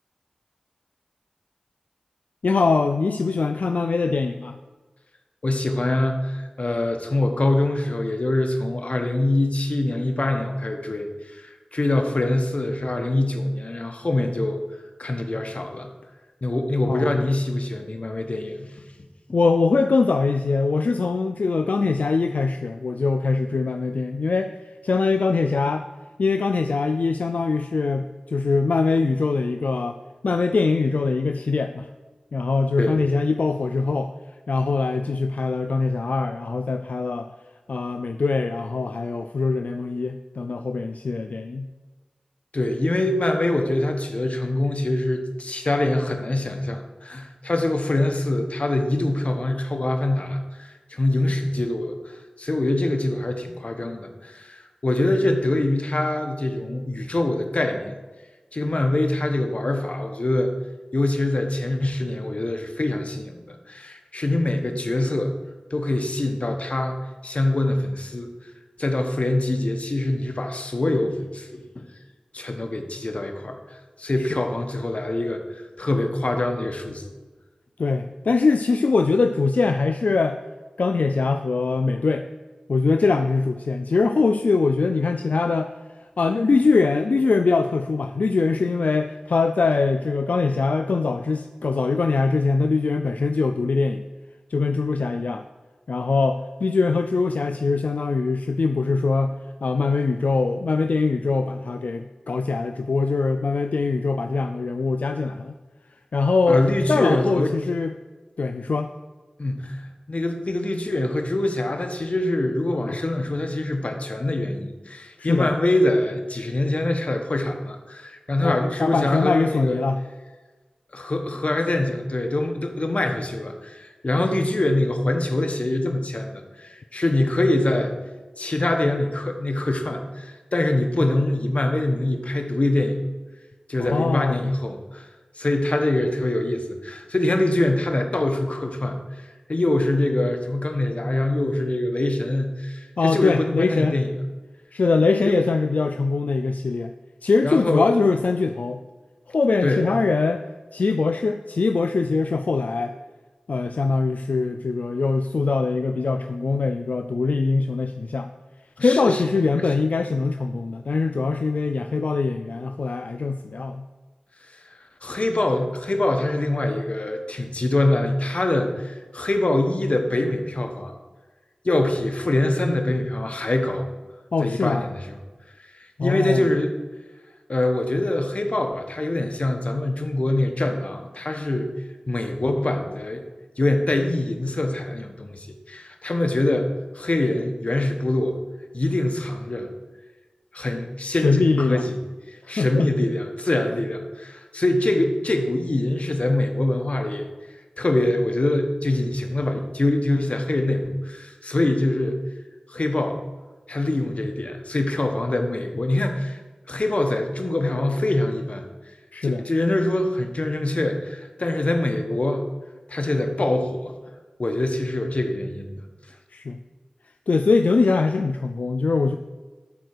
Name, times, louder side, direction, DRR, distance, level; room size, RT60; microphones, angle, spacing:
voice 1, 2.4-4.6 16.9-17.1 19.3-25.9 26.2-31.9 32.3-34.1 34.5-37.3 37.7-41.7 74.2-74.3 77.8-80.4 80.8-82.3 82.7-85.7 86.2-94.0 94.5-95.4 95.9-105.5 106.1-107.9 108.4-108.9 112.9-113.0 115.2-115.5 118.4-120.0 133.8-134.6 143.0-144.0 144.7-146.9 147.2-148.8 149.3-150.4 150.7-152.9 153.5-158.3 158.8-163.9 174.3-174.9 176.0-176.5 191.1-191.9 192.4-192.9 209.1-209.4 216.3-216.6 217.3-219.2, left 4 dB, 85° left, 7 dB, 0.3 m, -22 dB
voice 2, 5.4-14.6 15.0-15.9 16.4-18.7 32.8-33.0 42.5-52.0 52.4-57.9 58.5-60.5 60.9-65.3 65.7-67.0 67.2-68.3 68.8-71.8 72.3-73.6 74.0-77.1 106.5-107.5 109.4-109.8 110.1-119.8 120.9-127.9 128.4-133.0 133.7-135.1 135.3-144.1 145.2-145.4 147.4-147.9 149.6-149.8 158.8-159.2 159.6-159.7 165.0-171.0 171.6-173.9 174.4-175.0 175.8-176.7 177.5-181.7 182.1-183.2 183.6-186.7 186.9-188.4 188.7-189.7 190.5-191.9 192.3-197.3 197.8-202.2 202.7-203.2 203.7-206.4 206.7-208.7 209.2-212.5 212.9-213.9 214.4-215.8, left 2 dB, 60° left, 4 dB, 1.1 m, -24 dB
11.5 x 4.3 x 6.6 m, 1.3 s
wide cardioid pair, 50°, 3 cm